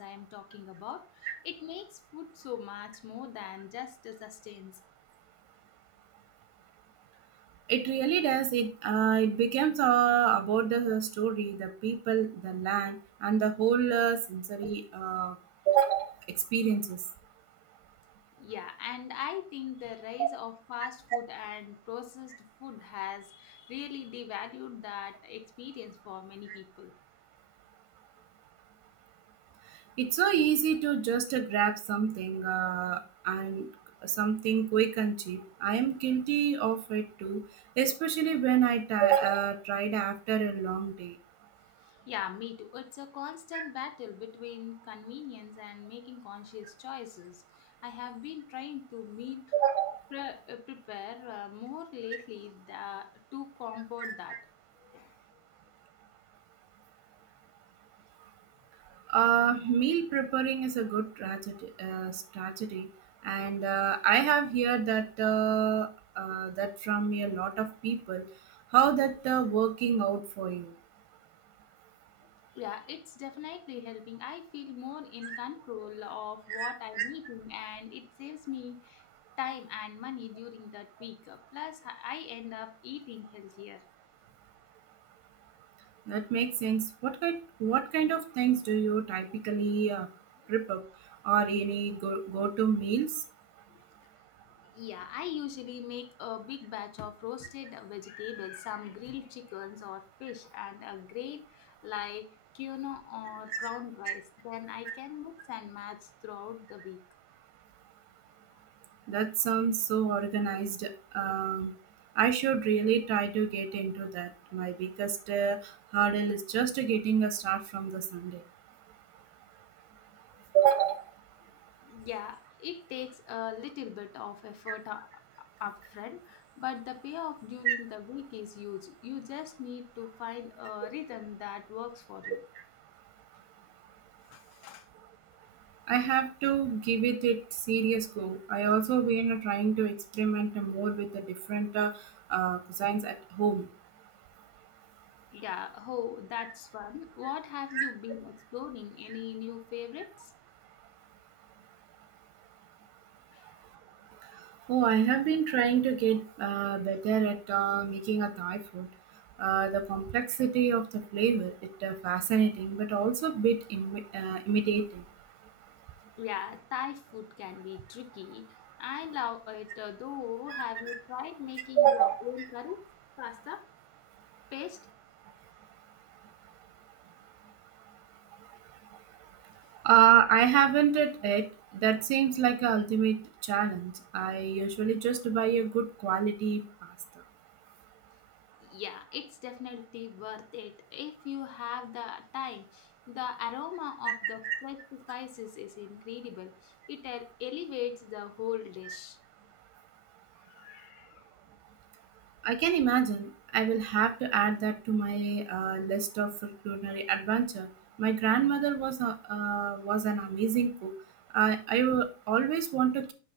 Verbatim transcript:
I am talking about. It makes food so much more than just a sustains. It really does. It uh, it becomes uh, about the story, the people, the land, and the whole uh, sensory uh, experiences. Yeah, and I think the rise of fast food and processed food has really devalued that experience for many people. It's so easy to just uh, grab something uh, and something quick and cheap. I am guilty of it too, especially when I ti uh, tried after a long day. Yeah, me too. It's a constant battle between convenience and making conscious choices. I have been trying to meet pre- uh, prepare uh, more lately the, to combat that. Uh, meal preparing is a good tragedy, uh, strategy, and uh, I have heard that uh, uh, that from a lot of people. How that uh, working out for you? Yeah, it's definitely helping. I feel more in control of what I'm eating and it saves me time and money during that week. Plus, I end up eating healthier. That makes sense. What kind what kind of things do you typically uh, prepare, or any go go to meals? Yeah, I usually make a big batch of roasted vegetables, some grilled chickens or fish, and a grain like quinoa or brown rice. Then I can mix and match throughout the week. That sounds so organized. Um, I should really try to get into that. My biggest uh, hurdle is just getting a start from the Sunday. Yeah, it takes a little bit of effort u- upfront, but the payoff during the week is huge. You just need to find a rhythm that works for you. I have to give it a serious go. I also been trying to experiment more with the different uh, uh, cuisines at home. Yeah, oh, that's fun. What have you been exploring? Any new favorites? Oh, I have been trying to get uh, better at uh, making a Thai food. Uh, the complexity of the flavor is uh, fascinating, but also a bit Im- uh, imitating. Yeah, Thai food can be tricky. I love it uh, though. Have you tried making your own curry pasta paste? Uh, I haven't it yet. That seems like a ultimate challenge. I usually just buy a good quality pasta. Yeah, it's definitely worth it if you have the time. The aroma of the fresh spices is incredible. It ele- elevates the whole dish. I can imagine. I will have to add that to my uh, list of culinary adventure. My grandmother was a, uh, was an amazing cook. I I will always want to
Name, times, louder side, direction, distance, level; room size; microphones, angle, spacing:
voice 1, 0.0-4.8 18.4-26.9 42.1-49.5 50.1-54.4 54.8-55.2 72.6-79.0 79.4-83.8 93.7-93.8 94.7-102.3 102.6-107.0 121.8-125.1 125.4-132.4 134.3-134.9 145.3-150.3 153.3-153.5 166.2-168.5 168.8-172.8 173.2-173.7 174.5-174.8 188.6-199.2 200.5-201.3, left 12 dB, 90° left, 3.0 m, -40 dB
voice 2, 7.7-15.4 15.7-16.1 16.5-17.0 20.2-20.3 26.5-26.6 30.0-33.7 34.0-37.4 37.8-41.1 43.5-43.6 49.5-50.0 54.0-54.4 59.1-62.9 63.2-65.9 66.2-68.3 68.7-70.7 75.2-75.4 76.5-77.1 86.1-87.4 87.6-90.1 90.5-90.8 91.2-93.1 103.5-103.7 104.1-104.2 104.9-105.0 109.1-110.9 111.1-111.7 112.2-118.4 120.5-121.0 124.7-124.8 127.7-127.8 132.2-132.4 135.9-141.9 142.3-143.7 147.7-147.9 154.3-154.4 154.7-158.9 159.4-161.5 161.8-165.0 170.5-171.0 171.8-172.2 179.8-181.5 181.8-186.7 194.1-194.2 194.4-194.6 198.9-199.0 202.4-207.7 208.0-210.9 211.3-213.1, right 9 dB, 85° right, 2.5 m, -28 dB
7.4 x 5.4 x 3.8 m
omnidirectional pair, 4.9 m